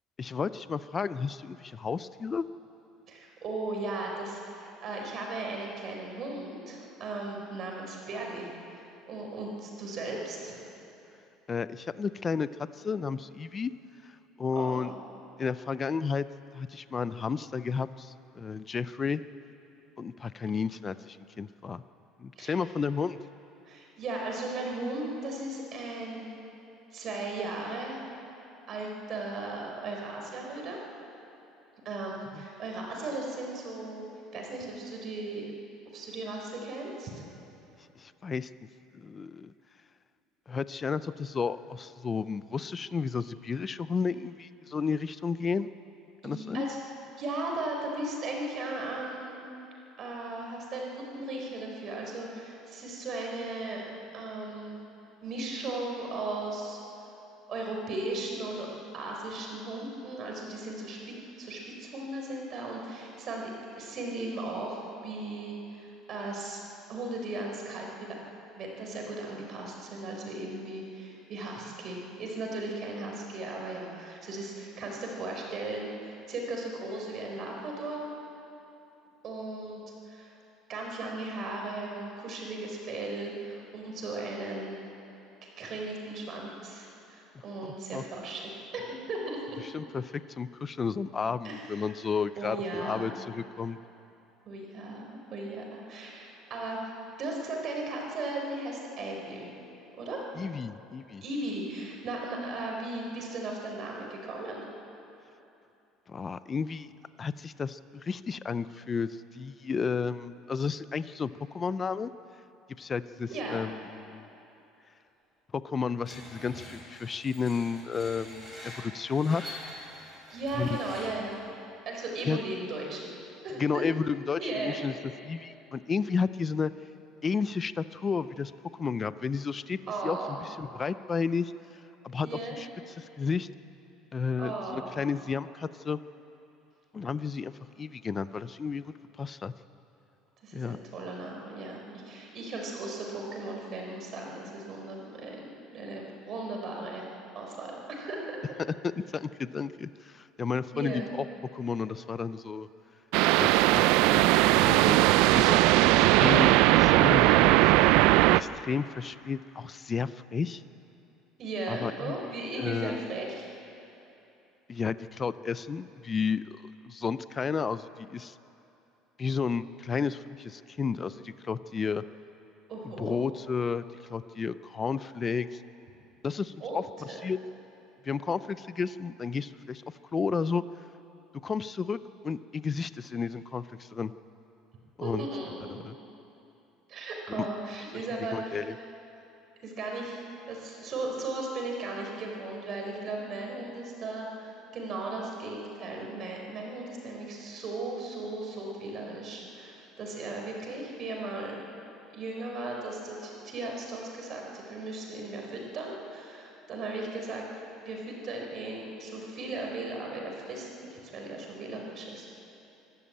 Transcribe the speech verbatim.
Ich wollte dich mal fragen, hast du irgendwelche Haustiere? Oh ja, das äh, ich habe einen kleinen Hund, ähm, namens Bernie. U und du selbst? Äh, ich habe 'ne kleine Katze namens Ivi und Oh. in der Vergangenheit hatte ich mal 'n Hamster gehabt, äh, Jeffrey, und 'n paar Kaninchen, als ich 'n Kind war. Erzähl mal von deinem Hund. Ja, also mein Hund, das ist ein zwei Jahre alter Eurasier-Rüde. Ähm, Mhm. Eurasier, das sind so weiß nicht, ob's du die ob's du die Rasse kennst? Ich ich weiß nicht, äh, hört sich an, als ob das so aus so 'm Russischen wie so sibirische Hunde irgendwie so in die Richtung gehen. Kann das J sein? als ja, da da bist eigentlich a an äh, hast einen guten Riecher dafür. Also, das ist so eine, ähm, Mischung aus europäischen und asischen Hunden. Also, die sind so Spit so Spitzhunde sind da und sind e sind eben auch wie, äh, s Hunde, die ans kalte We Wetter sehr gut angepasst sind, also eben wie wie Husky. Ist natürlich kein Husky, aber ja. Also, das kannst dir vorstellen, circa so groß wie ein Labrador und ganz lange Haare und kuscheliges Fell und so einen gekrümelten Schwanz und sehr flauschig. Bestimmt perfekt zum Kuscheln so am Abend, wenn man so Oh grade von der Arbeit ja. zurückkommt. Oh ja, oh ja. Aber du hast gesagt, deine Katze, die heißt Ivy, oder? Ivi, Ivi. Ivi. Na na, äh, wie bist du denn auf den Namen gekommen? Boah, irgendwie hat sich das richtig angefühlt. Die, ähm also, das ist eigentlich so 'n Pokémon-Name. Gibt's ja dieses, Ja. ähm Pokémon, was ja diese ganz v verschiedenen, ähm, Evolutionen hat. Ja, Und genau, ja, ja. Also, die hat Evoli im Deutschen. genau, Evoli im Deutschen, im Ja. Englischen ist das Ivi. Und irgendwie hat die so 'ne ähnliche Statur wie das Pokémon gehabt. Wenn sie so steht, ist sie auch so 'n bisschen Oh. breitbeinig, aber hat auch so 'n Ja. spitzes Gesicht, äh, so 'ne Oh. kleine Siamkatze. Und dann haben wir sie einfach Ivi genannt, weil das irgendwie gut gepasst hat. Das ist Ja. ein toller Name, ja. Ich ich als großer Pokémon-Fan muss sagen, das ist wunder ein eine wunderbare Auswahl. Danke, danke. Ja, meine Freundin liebt Ja. auch Pokémon und das war dann so die ist auch extrem extrem verspielt, auch sehr frech. Ja, Aber oh, irgendwie, wie inwiefern äh frech? Ja, die klaut Essen wie, äh, sonst keiner. Also, die ist wie so 'n kleines, freches Kind. Also, die klaut dir Oho. Brote, die klaut dir Cornflakes. Das ist uns oft Und passiert. Wir haben Cornflakes gegessen, dann gehst du vielleicht auf Klo oder so. Du kommst zurück und ihr Gesicht ist in diesen Cornflakes drin. Und, äh hm, Oh, ist solche Dinge aber heute erlebt. ist gar nicht das so so was bin ich gar nicht gewohnt, weil ich glaube, mein Hund ist da genau das Gegenteil. Mei mein Hund ist nämlich so, so, so wählerisch, dass er wirklich, wie er mal jünger war, dass der T Tierarzt hat gesagt hat, wir müssen ihn mehr füttern. Dann habe ich gesagt: „Wir füttern ihn so viel er will, aber er frisst nichts, weil er so wählerisch ist.“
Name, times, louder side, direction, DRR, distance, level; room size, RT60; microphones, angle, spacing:
voice 1, 0.2-2.4 11.5-12.5 12.8-13.7 14.0-14.9 15.4-16.3 16.5-19.2 20.0-21.8 22.2-23.2 38.0-38.5 39.0-39.5 40.5-45.7 46.2-46.7 87.3-88.0 89.7-93.8 100.4-101.2 106.1-106.9 107.2-112.1 112.8-114.2 115.5-119.4 120.6-120.7 122.3-122.4 123.6-124.9 125.2-126.7 127.2-128.5 128.8-131.5 132.0-132.3 132.6-132.7 133.0-133.5 134.1-136.0 136.9-137.5 137.8-139.5 140.5-140.8 149.1-151.2 151.5-152.7 153.4-157.7 158.3-160.6 161.7-163.1 164.7-168.3 169.2-172.0 173.0-173.8 174.1-175.6 176.2-176.8 177.2-177.4 178.0-179.8 180.1-180.6 181.4-182.0 182.2-184.1 185.0-185.2 185.7-186.0 187.3-187.5 188.3-188.7, left 5 dB, 20° left, 14 dB, 0.4 m, -32 dB
voice 2, 3.1-10.6 14.6-14.9 22.4-22.6 23.7-26.3 26.9-28.1 28.7-30.8 31.8-34.1 34.3-35.5 35.9-37.2 46.2-46.8 47.2-49.4 50.0-53.8 54.1-54.8 55.2-56.8 57.5-58.7 58.9-63.5 63.8-66.6 66.9-68.2 68.6-78.1 79.2-79.8 80.1-80.3 80.7-84.8 85.4-89.6 91.4-91.9 92.3-93.1 94.5-96.9 97.2-99.6 99.9-100.2 101.2-104.6 113.3-113.6 120.3-121.4 121.9-123.1 123.4-123.8 124.4-124.8 129.9-130.4 132.2-132.6 134.4-135.0 140.4-145.4 145.7-147.0 147.3-148.4 150.7-151.1 161.4-163.5 172.7-173.2 176.6-176.8 177.1-177.2 185.0-185.8 186.9-188.6 189.6-190.2 190.5-201.6 202.1-207.4 207.8-212.3, right 2 dB, 35° right, 0 dB, 4.4 m, -37 dB
Screech, 116.1-121.3, left 1 dB, 5° right, 5.6 m, -45 dB
sound 1, 153.1-158.4, right 17 dB, 70° right, 0.4 m, -20 dB
24.5 x 12.5 x 8.7 m, 2.9 s
cardioid pair, 160°, 0 cm